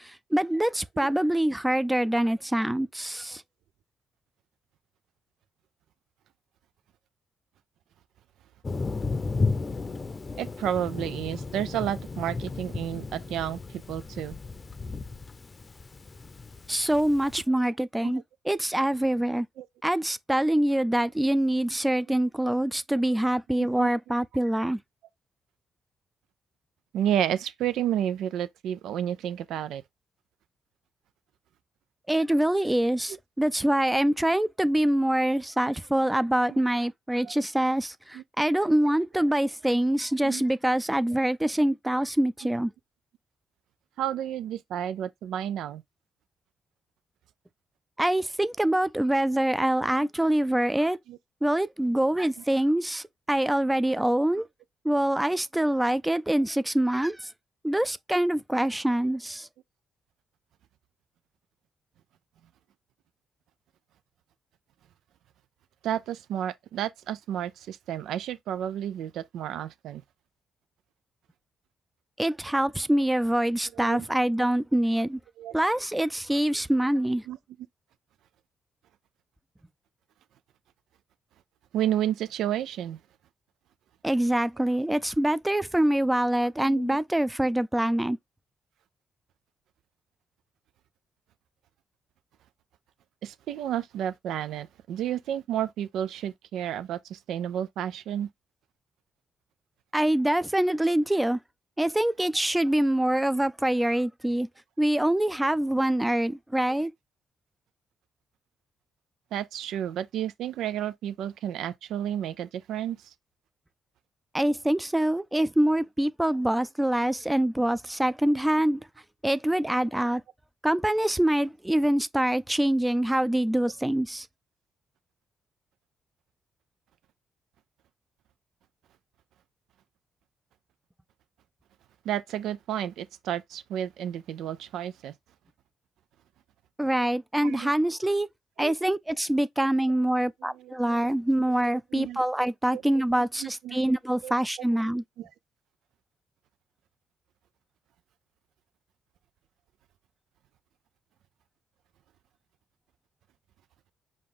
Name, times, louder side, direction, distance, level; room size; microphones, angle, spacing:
voice 1, 0.0-3.4 16.7-19.5 19.8-24.8 32.1-42.7 48.0-51.0 51.4-54.5 54.8-57.3 57.6-59.5 72.2-75.2 75.5-77.2 84.0-88.2 99.9-101.4 101.8-104.5 104.8-106.9 114.3-118.9 119.2-120.2 120.6-124.3 136.8-138.3 138.6-145.0, right 1 dB, 10° right, 0.4 m, -25 dB
Thunder, 8.6-17.4, left 3 dB, 35° left, 0.6 m, -34 dB
voice 2, 10.4-14.4 18.0-18.1 19.6-19.7 23.6-23.9 26.9-29.8 36.5-36.6 37.2-37.3 38.1-38.2 40.2-40.4 44.0-45.8 51.1-51.2 65.8-70.0 73.8-74.1 75.4-75.5 77.3-77.4 81.7-83.0 86.7-87.0 93.2-98.3 109.3-113.0 132.0-135.1 137.4-137.7 138.6-138.7 140.4-140.8 141.9-142.2 142.7-142.8 143.4-143.8 144.2-144.3 145.2-145.3, right 10 dB, 80° right, 0.4 m, -31 dB
5.1 x 2.4 x 3.7 m
supercardioid pair, 55°, 0 cm